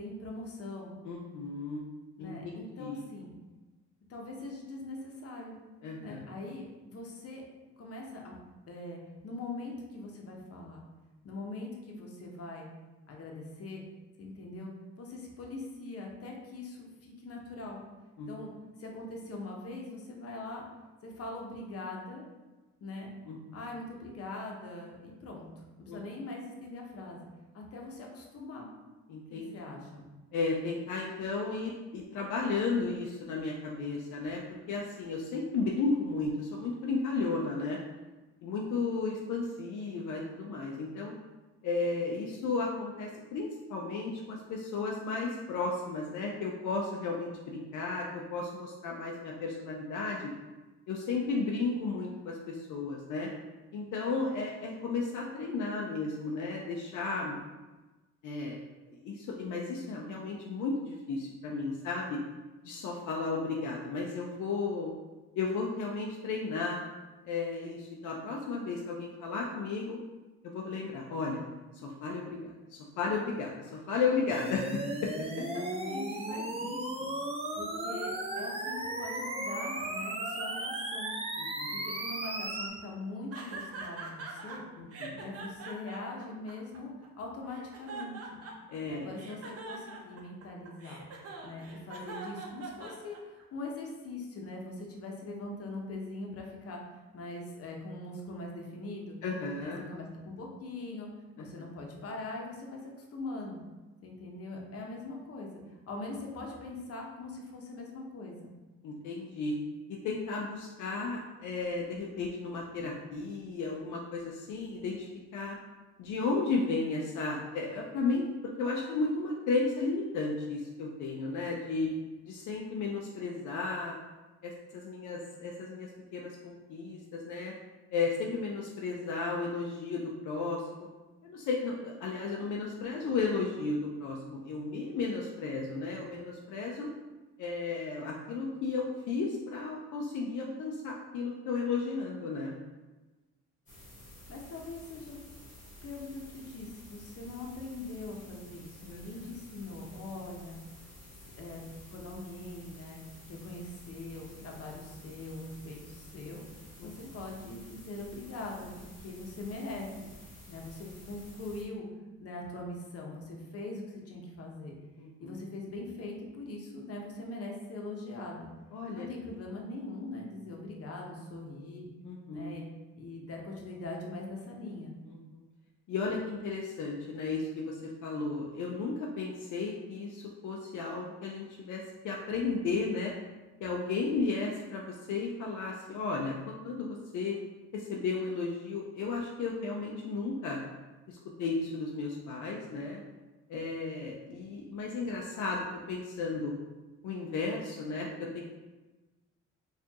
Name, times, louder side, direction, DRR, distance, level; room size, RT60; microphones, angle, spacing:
voice 1, 0.0-1.0 2.2-3.3 4.1-5.6 6.0-7.4 7.8-8.3 8.7-10.8 11.2-12.7 13.1-13.8 14.2-14.7 15.0-17.8 18.3-18.5 18.8-20.7 21.0-22.3 22.8-23.1 23.5-25.5 25.8-27.3 27.5-28.7 29.3-30.0 75.4-77.1 77.5-81.2 81.7-84.6 85.1-88.2 88.8-91.1 91.4-96.8 97.1-99.2 99.6-101.1 101.4-103.6 104.0-108.5 144.3-145.2 145.8-150.6 151.4-151.6 151.9-153.0 153.3-156.4 156.8-160.1 160.5-161.9 162.2-164.7 165.2-168.5 168.9-171.9 172.3-172.6 173.0-175.0, left 2 dB, 50° left, 0 dB, 0.8 m, -42 dB
voice 2, 1.0-1.9 2.2-3.0 5.8-6.3 18.2-18.3 23.3-23.6 25.9-26.0 29.1-29.5 30.3-34.4 34.7-37.8 38.4-41.1 41.6-50.3 50.9-53.3 53.7-57.4 58.2-58.6 58.9-62.2 62.6-64.9 65.3-66.8 67.2-70.0 70.4-71.4 71.8-75.1 81.4-81.8 84.8-85.2 88.7-89.1 99.2-99.8 108.8-109.6 109.9-115.1 115.3-115.6 116.0-118.3 118.6-121.9 122.2-124.0 124.4-127.5 127.9-130.9 131.2-136.9 137.4-142.5 148.9-149.0 156.8-157.1 165.0-165.4 168.7-169.1 172.0-172.5 175.1-175.4 175.9-183.1 183.6-187.3 187.7-190.6 191.1-193.0 193.5-196.5 197.0-198.4, left 4 dB, 80° left, -1 dB, 0.5 m, -34 dB
sound 1, 74.3-82.7, right 1 dB, 20° right, 0.6 m, -35 dB
sound 2, 83.3-84.6 84.9-87.1 87.5-88.8 89.1-93.4, right 4 dB, 55° right, 0.8 m, -43 dB
sound 3, 143.7-161.6, equal, 25° left, 1.2 m, -52 dB
4.3 x 2.5 x 2.8 m, 1.2 s
cardioid pair, 90°, 30 cm